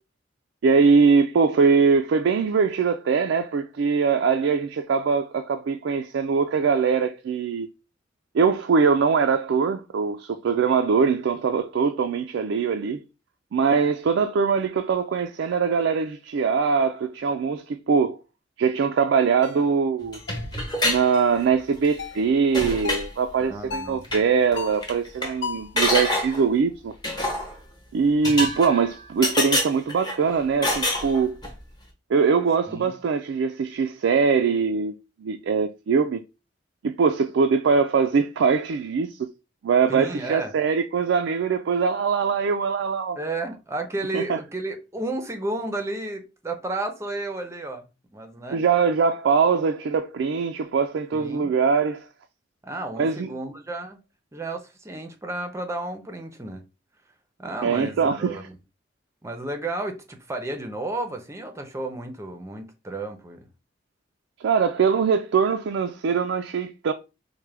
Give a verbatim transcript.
E aí, pô, foi, foi bem divertido até, né? Porque a- ali a gente acaba acabei conhecendo outra galera que eu fui, eu não era ator, eu sou programador, então estava totalmente alheio ali. Mas toda a turma ali que eu estava conhecendo era galera de teatro, tinha alguns que, pô, já tinham trabalhado na, na S B T, apareceram em Caramba. novela, apareceram em lugar X ou Y. E, pô, mas uma experiência muito bacana, né? Assim, tipo, eu, eu gosto Sim. bastante de assistir série, de- é, filme. E, pô, você poder pa- fazer parte disso, vai, vai Sim, assistir a é. série com os amigos e depois, ah lá, lá, lá, eu, ah lá, lá, lá. É, aquele, aquele um segundo ali atrás sou eu ali, ó. Mas, né? Já, já pausa, tira print, posta em todos os Sim. lugares. Ah, um Mas, segundo já, já é o suficiente para para dar um print, né? Ah, é, mas, então. mas legal. E tu, tipo, faria de novo, assim, ou tu achou muito, muito trampo? Cara, pelo retorno financeiro eu não achei tão.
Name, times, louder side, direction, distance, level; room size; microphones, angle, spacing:
voice 1, 0.6-7.7 8.3-13.0 13.5-18.2 18.6-20.2 20.8-26.9 27.9-31.3 32.1-36.2 36.8-39.3 39.6-43.2 44.1-44.4 48.5-52.0 53.0-53.3 57.6-58.4 64.4-66.9, right 5 dB, 75° right, 0.3 m, -22 dB
sound 1, 19.4-19.6 20.3-20.5 21.1-21.4 22.0-22.2 22.8-23.1 23.7-24.0 24.6-24.9 25.4-25.8, left 6 dB, 65° left, 0.4 m, -35 dB
sound 2, 20.1-21.0 21.3-21.9 22.2-22.3 22.5-23.1 24.0-24.2 24.5-24.6 24.8-25.3 25.8-26.4 27.0-27.5 28.2-28.9 29.2-30.2 30.6-31.6, left 1 dB, 25° left, 1.0 m, -26 dB
voice 2, 23.4-24.0 32.7-32.9 39.9-40.5 43.2-47.8 48.1-48.6 51.1-51.5 52.6-54.0 54.3-56.7 57.4-58.6 59.2-63.5, right 2 dB, 15° right, 0.5 m, -32 dB
4.6 x 2.2 x 3.3 m
head